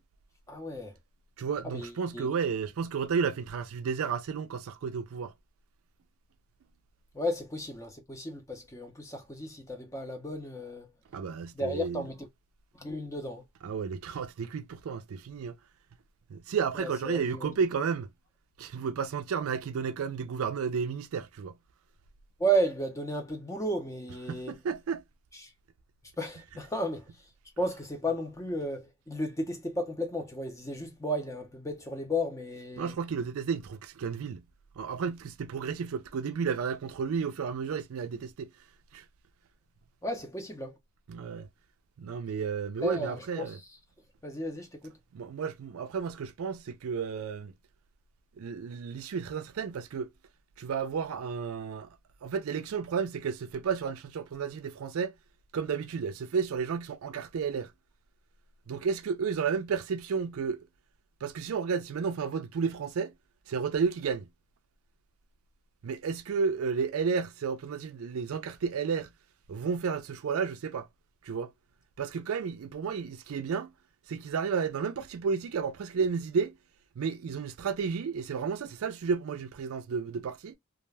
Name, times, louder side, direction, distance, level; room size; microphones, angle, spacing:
voice 1, 0.5-0.9 1.6-2.3 7.1-10.9 11.5-12.3 12.8-13.4 16.8-17.5 22.4-24.6 25.3-25.5 26.2-27.1 27.6-32.9 40.0-40.8 42.8-43.5 44.2-45.0, right 1 dB, 15° left, 0.6 m, -33 dB
voice 2, 1.4-5.3 11.1-12.1 13.6-15.6 16.3-18.1 18.6-21.5 24.3-25.0 32.8-34.4 34.8-38.5 38.9-39.0 41.1-41.5 42.0-43.6 45.1-47.5 48.4-50.1 50.6-52.0 52.2-55.1 55.5-57.7 58.7-60.7 61.2-63.1 63.5-64.3 65.8-69.1 69.5-70.9 71.2-71.5 72.0-73.7 74.1-76.5 77.0-80.5, right 6 dB, 80° right, 0.4 m, -32 dB
2.4 x 2.2 x 3.1 m
head